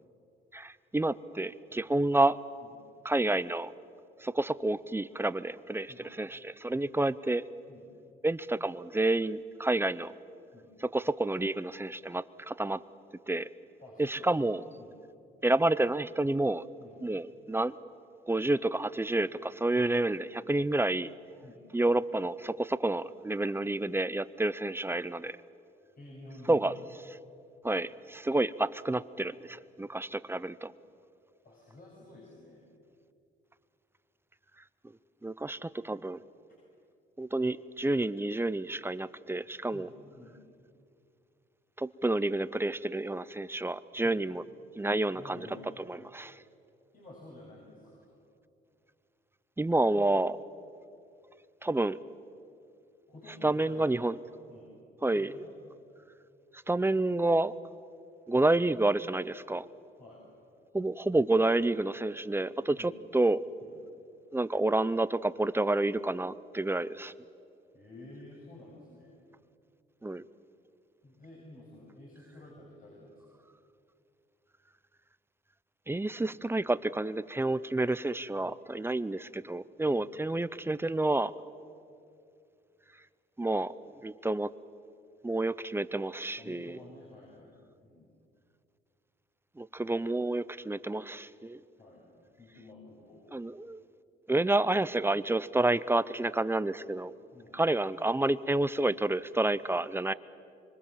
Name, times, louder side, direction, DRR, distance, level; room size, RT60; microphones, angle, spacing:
voice 1, 0.5-2.4 3.0-3.7 4.2-7.4 8.2-10.1 10.8-12.8 13.3-13.5 14.0-14.6 15.4-16.7 17.0-17.8 18.3-21.1 21.7-25.4 26.5-26.7 27.6-30.7 35.2-36.2 37.2-39.9 41.8-44.4 44.8-45.5 45.9-46.4 49.6-50.4 51.6-52.0 53.4-54.1 55.0-55.5 56.7-57.5 58.3-59.7 60.7-63.4 64.3-67.1 70.0-70.2 75.9-81.3 83.4-83.7 84.0-84.5 85.2-86.8 89.6-91.6 93.3-93.8 94.3-97.1 97.5-100.1, right 2 dB, 10° right, 16 dB, 0.6 m, -29 dB
voice 2, 13.8-14.3 14.8-15.0 16.8-17.0 21.4-21.6 26.0-26.8 31.4-32.6 39.7-40.4 44.0-44.2 45.1-45.7 46.9-48.1 53.1-54.0 54.5-54.7 55.1-55.5 60.0-60.2 62.8-62.9 63.6-63.8 67.7-69.1 71.0-73.2 79.9-80.1 86.4-87.6 87.8-88.1 91.8-93.3 97.3-97.6, left 2 dB, 45° left, -4 dB, 7.0 m, -51 dB
26.0 x 24.5 x 7.5 m, 2.5 s
cardioid pair, 90°, 20 cm